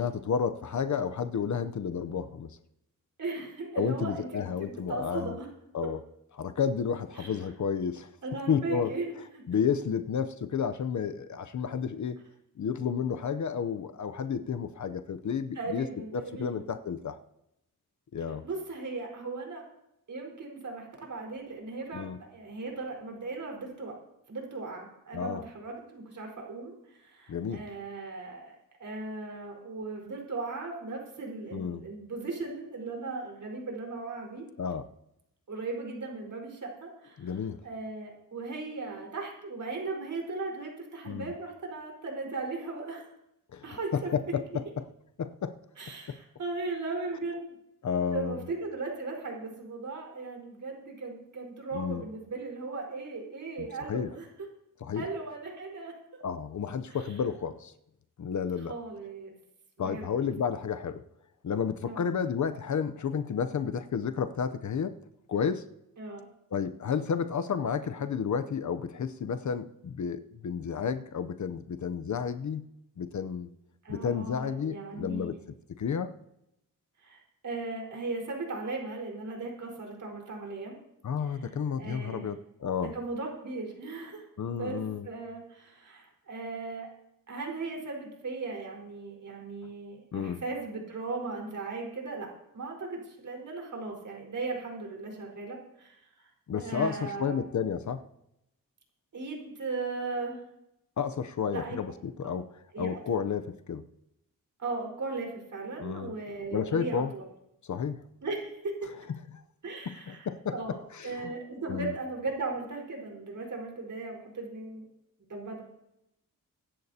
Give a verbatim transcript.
إنها تتورّط في حاجة أو حد يقول لها أنتِ اللي ضرباها مثلًا، أو اللي أنتِ هو اللي أنتِ زقّاها أو أنتِ أنتِ موقّعاها، مقصّدة. آه، الحركات دي الواحد حافظها كويس، أنا اللي عارفاكِ. هو بيسلِت نَفْسه كده عشان ما ي عشان ما حدّش إيه، يطلب منّه حاجة أو أو حد يتهمه في حاجة، فتلاقيه ب بيسلِت تقليد، نَفْسه كده من تقليد. تحت لتحت. ياه! بُص هي هو أنا يمكن سامحتها بعدين، لإن هي فعلًا إمم. يعني هي طر مبدئيًا أنا فضلت و فضلت واقعة، أنا آه، واتحرّكت ما كنتش عارفة أقوم. جميل. آآ آآ وفضلت واقعة في نفس ال ال إمم. الposition اللي أنا غريب اللي أنا واقعة بيه، آه، قريّبة جدًا من باب الشقة. جميل. آآ وهي تحت، وبعدين لمّا هي طلعت وهي بتفتح إمم. الباب، رُحت أنا قعدت أنادي عليها بقى حاسة بيكِ. آه والله بجد. لمّا آه. بافتكره دلوقتي باضحك، بس الموضوع يعني بجد كان كان تروما إمم. بالنسبة لي، اللي هو إيه، إيه، ألو، صحيح، صحيح. ألو أنا هنا. آه، وما حدّش واخد باله خالص. لا، لا، لأ. خالص طيب هاقول لِك بجد. بقى على حاجة حلوة، لمّا بتفكّري إمم. بقى دلوقتي حالًا شوفي أنتِ مثلًا بتحكي الذكرى بتاعتِك أهيّة كويس، آه. طيب هل سابت أثر معاكِ لحد دلوقتي أو بتحسّي مثلًا ب بانزعاج أو بتن بتنزعجي بتن آه، بتنزعجي لمّا يعني بتفتكريها؟ آآ هي سابت علامة، لإن أنا إيديّا اتكسرت وعملت عملية. آه، ده كان ماض يا نهار أبيض! آآ ده كان آه. موضوع كبير. إمم. بس إمم. آآ هل هي سابت فيّا يعني يعني إمم. إحساس بتروما، انزعاج كده؟ لأ، ما أعتقدش، لإن أنا خلاص يعني إيديّا الحمد لله شغّالة. بس أقصر شوية من آآ التانية صح؟ إيد أقصر شوية لأ حاجة هي بسيطة أ أو هي أو الكوع أطول. لافف كده. آه، الكوع لافف فعلًا إمم. ما أنا شايفه وليها أهو، أطول. صحيح. آه. آآ أنت بجد إمم. أنا بجد عملتها كده، أنا دلوقتي عملت إيديّا باحط الاتنين مدبّبة.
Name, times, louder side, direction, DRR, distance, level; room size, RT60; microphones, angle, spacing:
voice 1, 0.0-2.6 3.8-5.3 5.7-6.0 6.3-8.1 8.5-8.9 9.5-12.3 12.6-17.2 18.1-18.4 21.9-22.2 25.1-25.4 27.3-27.7 31.5-31.8 34.6-34.9 37.2-37.6 41.1-41.3 43.5-43.7 43.9-44.9 45.2-45.6 46.1-46.2 47.8-48.4 51.7-52.0 53.6-54.1 54.8-55.1 56.2-57.7 58.2-58.7 59.8-61.0 61.4-65.0 65.3-65.7 66.5-72.6 73.0-73.5 73.9-75.4 75.8-76.1 81.0-82.9 84.4-85.1 90.1-90.4 96.5-98.0 101.0-103.8 105.8-106.1 106.5-107.1 107.6-108.0 109.3-109.4 109.9-110.6 110.9-111.3 111.7-111.9, left 7 dB, 60° left, 10 dB, 0.8 m, -31 dB
voice 2, 3.2-5.5 7.2-7.4 8.2-9.1 15.5-16.6 18.4-19.6 20.1-23.9 24.3-34.4 35.5-43.0 43.6-43.9 45.8-47.5 48.1-54.3 54.9-55.9 56.9-57.0 58.7-59.3 59.8-60.1 61.9-62.0 66.0-66.3 73.8-75.3 77.0-80.8 81.2-81.5 81.8-82.3 82.9-84.2 84.5-86.9 87.3-92.3 92.5-96.3 96.6-97.4 99.1-100.4 101.5-101.8 102.2-102.3 102.7-103.2 104.6-107.2 108.2-108.7 109.6-114.8 115.2-115.6, right 3 dB, 60° right, 0 dB, 4.7 m, -37 dB
23.5 x 11.0 x 2.9 m, 0.84 s
cardioid pair, 90°, 34 cm